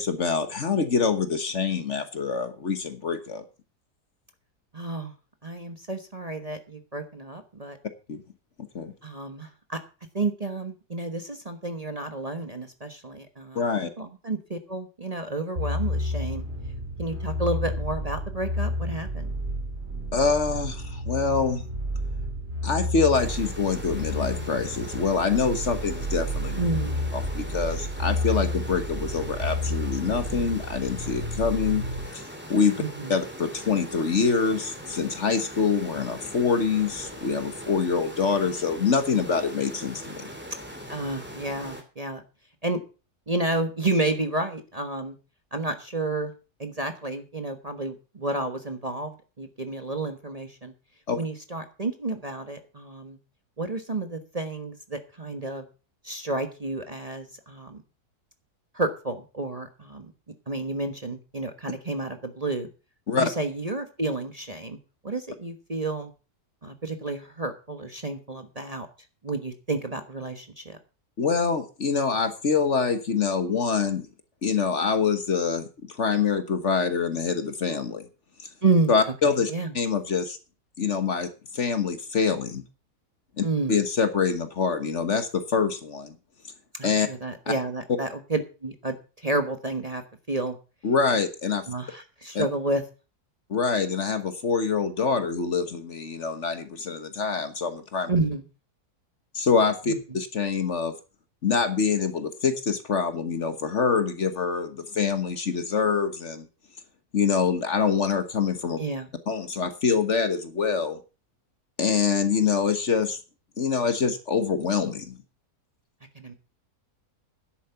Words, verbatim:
About how to get over the shame after a recent breakup. Oh, I am so sorry that you've broken up, but Okay. um, I, I think um, you know this is something you're not alone in, especially uh, Right. people often feel you know overwhelmed with shame. Can you talk a little bit more about the breakup? What happened? Uh, well, I feel like she's going through a midlife crisis. Well, I know something is definitely Mm. off because I feel like the breakup was over absolutely nothing. I didn't see it coming. We've been hmm together for twenty-three years since high school. We're in our forties. We have a four year old daughter. So nothing about it made sense to me. Uh, yeah, yeah, and you know you may be right. Um, I'm not sure exactly. You know, probably what all was involved. You give me a little information. When Okay. you start thinking about it, um, what are some of the things that kind of strike you as um, hurtful? Or, um, y- I mean, you mentioned, you know, it kind of came out of the blue. When you Right. say you're feeling shame, what is it you feel uh, particularly hurtful or shameful about when you think about the relationship? Well, you know, I feel like, you know, one, you know, I was the primary provider and the head of the family. So Mm, I feel okay, the yeah. shame of just, you know, my family failing and Mm, being separated apart. You know, that's the first one. I'm And sure that, I, yeah, that that could be a terrible thing to have to feel, right. And I, uh, and- struggle with. right. And I have a four year old daughter who lives with me, you know, ninety percent of the time. So I'm the primary. Hmm So I feel the hmm shame of not being able to fix this problem, you know, for her to give her the family she deserves. And, you know, I don't want her coming from a Yeah. broken home. So I feel that as well. And, you know, it's just, you know, it's just overwhelming. I can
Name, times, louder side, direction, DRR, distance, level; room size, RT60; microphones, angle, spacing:
voice 1, 0.0-3.4 8.1-8.2 8.7-8.9 13.5-13.9 20.1-21.6 22.6-26.6 27.1-31.8 32.1-32.2 32.5-32.8 33.1-40.3 51.1-51.2 63.1-63.3 71.2-74.1 74.4-78.0 78.9-80.4 80.8-82.6 83.4-86.1 86.8-87.1 90.8-91.6 92.3-92.5 93.5-98.1 99.3-100.9 101.4-106.4 107.1-108.8 109.3-111.0 111.8-113.2 113.6-115.2, left 5 dB, 50° left, 9 dB, 1.5 m, -25 dB
voice 2, 4.7-5.1 5.4-7.8 9.0-9.8 10.1-13.7 14.0-16.4 17.0-19.3 26.6-27.0 32.8-33.2 40.9-42.2 42.6-42.8 43.3-45.2 45.5-46.3 46.6-50.7 51.1-53.2 53.6-55.7 56.0-57.8 58.7-60.1 60.5-62.7 63.2-64.8 65.0-66.1 66.6-68.9 69.2-70.8 78.6-78.9 79.5-79.7 83.4-83.8 86.8-90.0 90.3-90.6 91.7-92.8 98.1-98.5 99.9-100.2 108.8-109.1 116.1-116.3, right 2 dB, 25° right, 7 dB, 1.3 m, -30 dB
sound 1, 15.6-32.1, left 1 dB, 40° right, 2.6 m, -31 dB
sound 2, 23.1-41.8, equal, 5° right, 2.6 m, -41 dB
11.0 x 8.4 x 6.9 m, 0.33 s
omnidirectional pair, 1.7 m